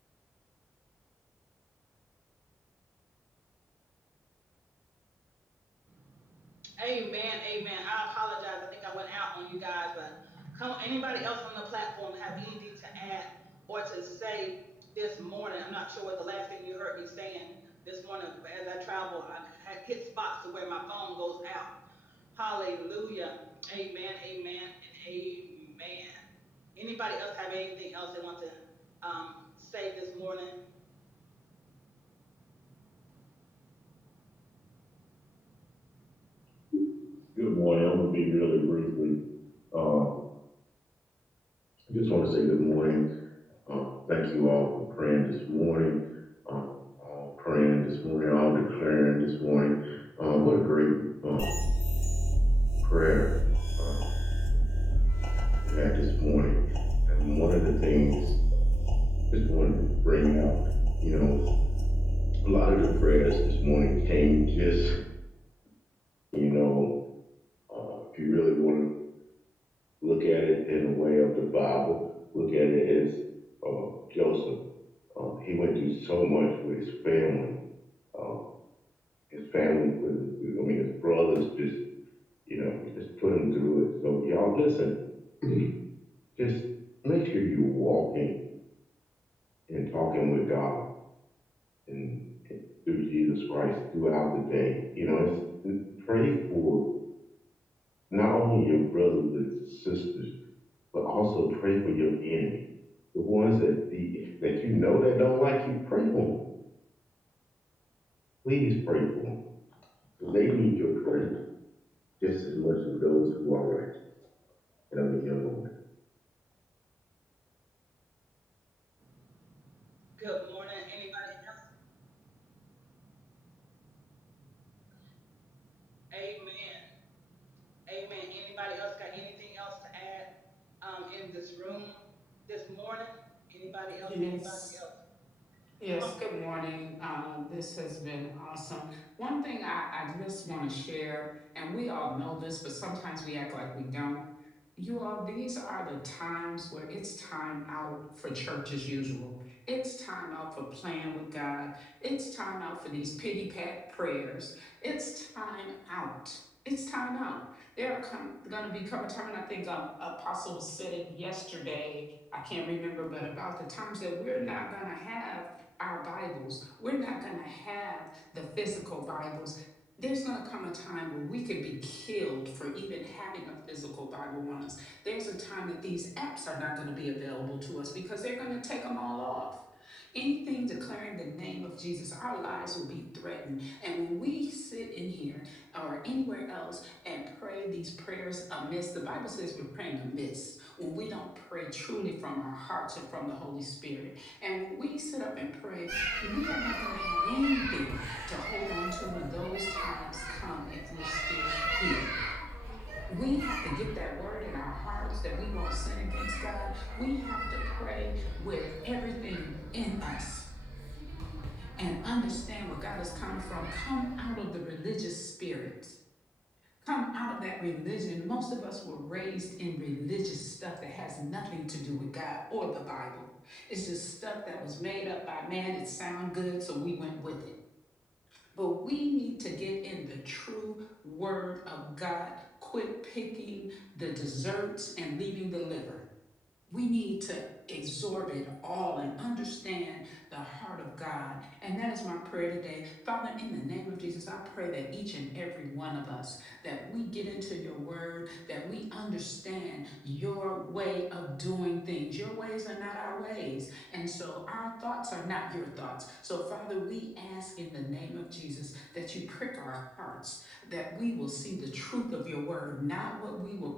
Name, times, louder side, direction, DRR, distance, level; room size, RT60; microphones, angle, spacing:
voice 1, 6.8-13.3 13.7-14.5 15.0-17.5 17.9-22.0 22.4-23.3 23.6-26.2 26.8-28.6 29.0-30.5 120.2-121.5 126.1-126.8 127.9-130.3 130.8-132.0 132.5-133.2 133.5-134.9 136.0-136.1, right 2 dB, 45° right, 0 dB, 0.3 m, -39 dB
voice 2, 37.4-39.1 39.7-40.2 41.9-43.0 43.7-44.7 45.0-45.9 46.5-50.9 51.2-51.6 52.9-53.3 53.8-54.0 55.6-56.5 57.1-58.3 59.3-60.5 61.0-61.4 62.4-65.0 66.3-66.9 67.7-68.8 70.0-72.0 72.3-73.1 73.6-73.8 74.1-74.5 75.1-77.5 78.1-78.4 79.3-81.7 82.5-82.8 83.2-84.9 85.4-85.7 86.4-86.6 87.0-88.3 89.7-90.8 91.9-92.1 92.9-95.3 95.6-95.7 96.1-96.8 98.1-100.3 100.9-102.6 103.1-106.3 108.4-109.3 110.2-111.3 112.2-113.8 114.9-115.6, left 1 dB, 40° left, -4 dB, 0.9 m, -27 dB
sound 1, 51.4-64.9, equal, 55° left, 0.6 m, -26 dB
voice 3, 134.0-134.8 135.8-141.3 141.5-144.2 144.8-162.1 162.3-169.7 170.0-202.1 203.1-210.5 211.6-216.0 216.8-227.5 228.5-236.0 236.7-263.7, left 1 dB, 10° left, -3 dB, 0.7 m, -38 dB
sound 2, 195.9-214.3, equal, 90° right, 0.6 m, -37 dB
2.4 x 2.0 x 2.5 m, 0.85 s
wide cardioid pair, 80°, 5 cm